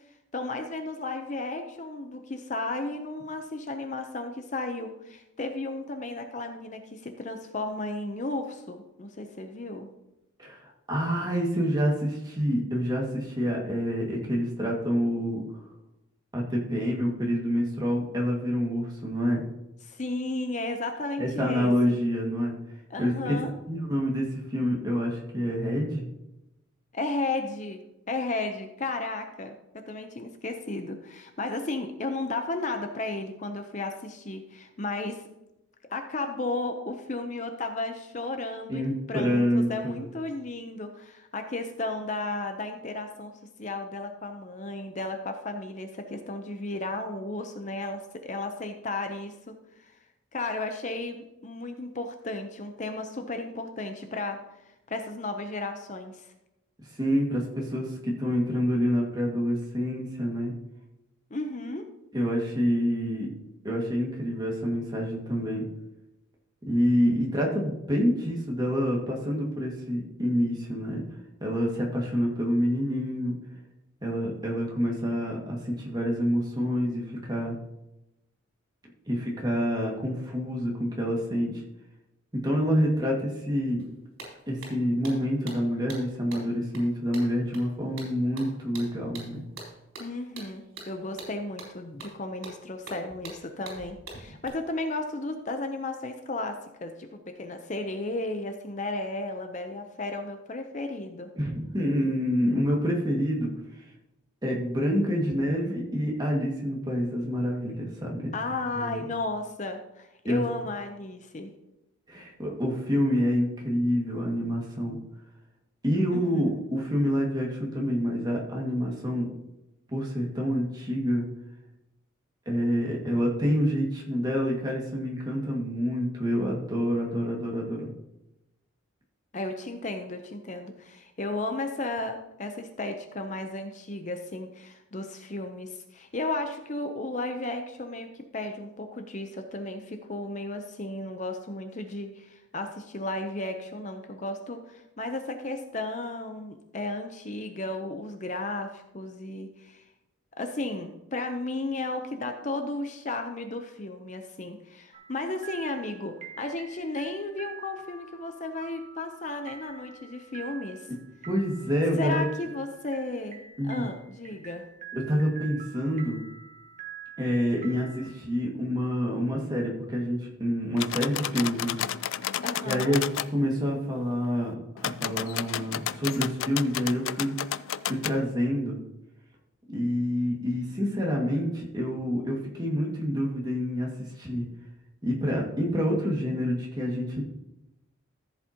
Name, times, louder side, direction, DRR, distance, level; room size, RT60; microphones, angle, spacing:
voice 1, 0.3-9.9 19.8-22.0 22.9-23.5 26.9-27.8 28.1-35.2 35.9-50.0 50.3-54.4 54.6-56.3 61.3-61.9 90.0-101.3 108.3-111.5 116.1-116.6 129.3-149.8 150.4-160.9 162.0-163.4 163.6-164.7 172.4-173.0, left 2 dB, 35° left, 6 dB, 0.7 m, -34 dB
voice 2, 10.4-15.6 16.3-19.4 21.2-22.6 23.0-23.4 23.7-26.1 38.7-40.0 57.0-60.5 62.1-63.3 63.6-65.6 66.7-71.0 71.4-73.4 74.0-77.6 79.1-81.6 82.4-83.8 84.5-89.4 101.4-103.5 104.4-108.3 108.7-109.0 110.3-110.4 112.1-115.0 115.8-119.3 119.9-121.3 122.5-127.9 161.3-162.2 163.6-163.9 164.9-166.2 167.2-171.8 172.6-177.3 177.9-178.8 179.7-184.4 185.0-187.2, equal, 20° right, -1 dB, 1.9 m, -27 dB
sound 1, 83.8-83.9 84.2-94.5, right 2 dB, 80° right, 4.1 m, -44 dB
sound 2, 154.9-168.1, right 7 dB, 35° right, 1.3 m, -46 dB
sound 3, 170.8-173.3 174.8-178.2, left 10 dB, 75° left, 0.3 m, -32 dB
14.0 x 7.9 x 2.9 m, 0.92 s
head